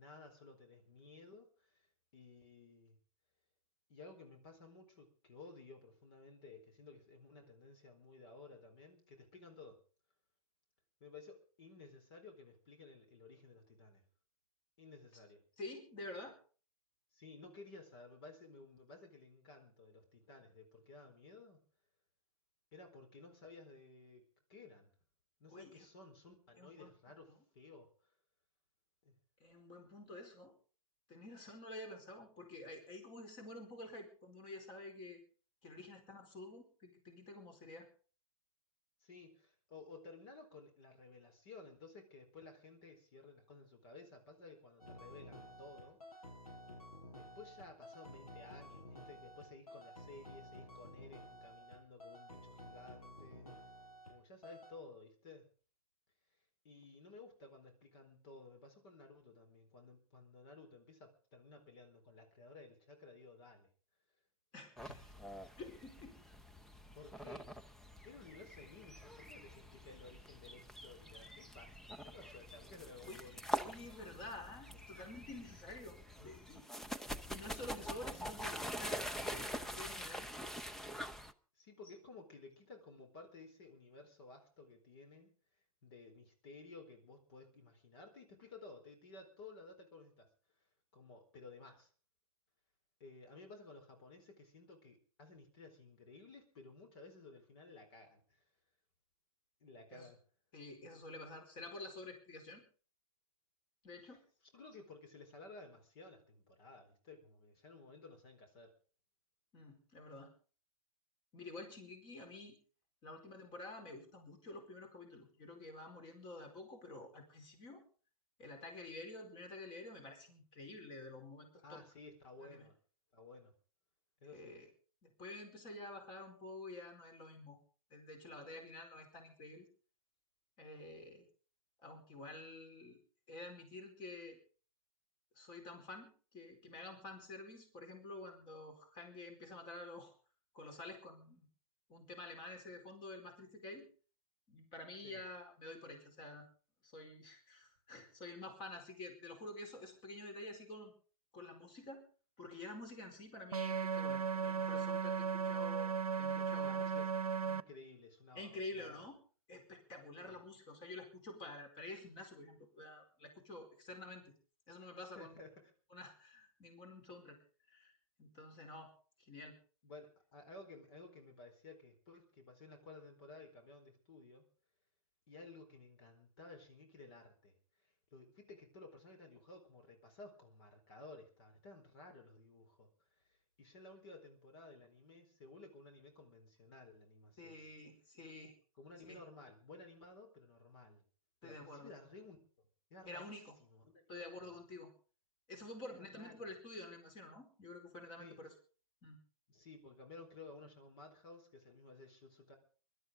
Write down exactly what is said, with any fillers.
nada, solo tenés miedo. Y, y algo que me pasa mucho, que odio profundamente, que siento que es es una tendencia muy de ahora también, que te explican todo. Me pareció innecesario que me expliquen el, el origen de los titanes. Innecesario. ¿Sí? ¿De verdad? Sí, no quería saber, me parece, me, me parece que el encanto de los titanes, de por qué daba miedo, era porque no sabías de qué eran. No sabes Oye, qué es, son, son es un buen humanoides raros, punto. feos. Es un buen punto eso. Tenías razón, no lo había pensado. Porque ahí, ahí como que se muere un poco el hype. Cuando uno ya sabe que, que el origen es tan absurdo, te, te quita como seriedad. Sí, o, o terminarlo con la revelación, entonces que después la gente cierre las cosas en su cabeza. Pasa que cuando te revelan todo, después ya pasaron veinte años, ¿viste? Que después seguís con la serie, seguís con Eren caminando como un bicho gigante, como ya sabes todo, ¿viste? Y no me gusta cuando explican todo. Me pasó con Naruto también. Cuando, cuando Naruto empieza, termina peleando con la creadora del chakra, digo, dale. Porque era un universo de ninja. ¿Por qué les explica el origen de la historia? ¿Qué pasa? ¿Qué pasa? ¿Qué es lo que Oye, voy? oye, es verdad, ¿eh? Es totalmente innecesario. Y no es solo que sobre, sino que Sí, porque es como que le quita como parte de ese universo vasto que tiene, de misterio que vos podés imaginarte y te explica todo. Te tira toda la data que vos necesitas. Como, pero de más. Eh, a mí me pasa con los japoneses que siento que hacen historias increíbles, pero muchas veces sobre el final la cagan. La cagan. Eso, sí, eso suele pasar. ¿Será por la sobreexplicación? De hecho. Yo creo que es porque se les alarga demasiado las temporadas, ¿viste? Como que ya en un momento no saben qué hacer. Mm, es verdad. Mira, igual Shingeki, a mí la última temporada me gustan mucho los primeros capítulos. Yo creo que va muriendo de a poco, pero al principio, el ataque a Liberio, el primer ataque a Liberio me parece increíble, de los momentos Ah, top sí, está del bueno. anime. Está bueno. Eso sí. Eh, después empieza ya a bajar un poco y ya no es lo mismo. De de hecho, la batalla final no es tan increíble. Eh, aunque igual he de admitir que soy tan fan que, que me hagan fanservice, por ejemplo, cuando Hange empieza a matar a los colosales con un tema alemán ese de fondo del más triste que hay. Y para mí Sí. ya me doy por hecho, o sea, soy, soy el más fan, así que te lo juro que eso, esos pequeños detalles así con, con la música, porque ya la música en sí para mí es espectacular. Es el mejor soundtrack que he escuchado, que he escuchado La música antes. es increíble, es una Es increíble, ¿o barbaridad. no? Es espectacular la Sí. música, o sea, yo la escucho para, para ir al gimnasio, por ejemplo, o sea, la escucho externamente. Eso no me pasa con una, ningún soundtrack. Entonces, no, genial. Bueno, a- algo que, algo que me parecía que después que pasé en la cuarta temporada y cambiaron de estudio, y algo que me encantaba de Shingeki era el arte. Lo- Viste que todos los personajes estaban dibujados como repasados con marcadores, estaban, estaban raros los dibujos. Y ya en la última temporada del anime se vuelve como un anime convencional la animación. Sí, sí, Como un anime sí, normal, buen animado, pero normal. estoy Pero de al principio acuerdo. era re único, era Era único, rarísimo, una estoy de acuerdo cosa. contigo. Eso fue por, Era netamente por el raro. estudio de animación, ¿no? Yo creo que fue netamente por Sí, eso. Mm. sí, porque cambiaron creo que a uno llamado Madhouse, que es el mismo de Jujutsu Kaisen.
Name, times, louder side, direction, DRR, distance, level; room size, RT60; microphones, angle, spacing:
voice 1, 0.0-3.0 3.9-9.8 11.0-14.0 14.8-15.4 17.1-21.6 22.7-24.2 24.5-24.9 25.4-27.9 29.0-29.1 39.0-46.0 47.1-53.5 54.1-55.5 56.6-63.7 64.8-65.1 65.5-65.6 67.0-67.5 68.0-71.8 72.0-73.8 81.5-85.3 85.8-90.3 90.9-91.9 93.0-98.4 99.6-100.2 104.0-104.2 104.5-108.7 121.6-122.8 123.1-123.5 124.2-124.6 145.0-145.2 156.3-157.1 157.4-159.1 160.3-160.4 165.1-165.7 169.8-174.4 175.3-182.9 183.2-187.7 188.8-191.0 191.4-192.4 192.9-193.3 193.7-194.5 195.9-196.3 198.2-198.4 199.5-202.6, left 3 dB, 45° left, 5 dB, 4.3 m, -56 dB
voice 2, 15.6-16.3 25.5-25.8 26.6-26.9 29.4-30.5 31.1-35.2 35.6-37.9 64.5-65.0 65.6-66.2 73.1-73.2 73.5-76.7 76.9-80.3 99.9-100.1 100.5-102.6 103.8-104.2 109.5-110.3 111.3-112.6 113.0-117.8 118.4-121.8 122.4-122.7 124.3-124.7 125.0-127.6 127.9-129.7 130.6-131.3 131.8-133.0 133.3-134.4 135.3-140.1 140.5-141.4 141.9-143.9 144.5-146.5 146.8-150.9 151.3-152.1 152.4-156.8 158.3-159.2 159.5-164.3 164.7-165.4 165.9-168.9 169.2-169.6 187.4-188.6 189.1-189.2 191.4-191.9 193.0-193.5 194.1-194.9 195.5-198.5 199.0-199.2, left 2 dB, 25° left, 5 dB, 4.4 m, -50 dB
sound 1, 44.8-54.2 54.4-54.7, left 1 dB, 75° left, 5.9 m, -53 dB
sound 2, 64.8-81.3, equal, ahead, 0.6 m, -45 dB
sound 3, 153.5-157.6, right 6 dB, 80° right, 0.8 m, -36 dB
24.5 x 12.5 x 3.8 m, 0.40 s
figure-of-eight pair, 125°, 19 cm